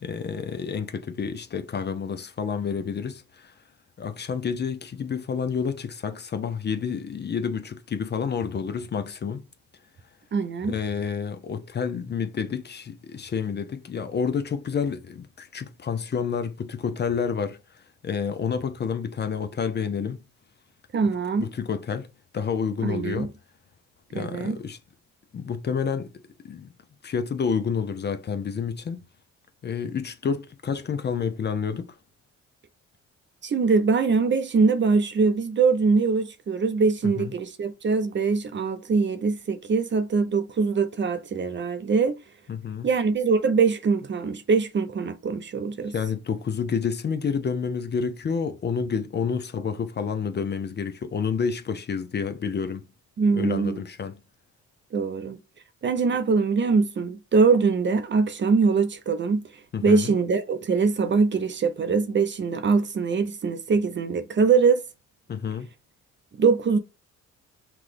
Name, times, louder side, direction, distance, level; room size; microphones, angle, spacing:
voice 1, 0.0-3.5 4.0-9.4 10.6-20.2 21.4-22.1 22.3-23.3 24.1-24.8 25.3-26.1 26.4-26.7 27.0-29.0 29.6-32.0 37.0-37.3 42.5-42.9 45.9-52.9 53.3-54.2 59.7-60.1 65.3-65.7, left 6 dB, 35° left, 0.5 m, -29 dB
voice 2, 10.3-10.7 20.9-21.5 22.8-23.3 24.1-24.6 33.4-42.2 42.8-45.9 53.2-53.8 54.9-55.4 55.8-59.4 59.8-64.8 66.4-66.8, right 4 dB, 40° right, 0.6 m, -23 dB
5.8 x 2.3 x 3.3 m
cardioid pair, 90°, 30 cm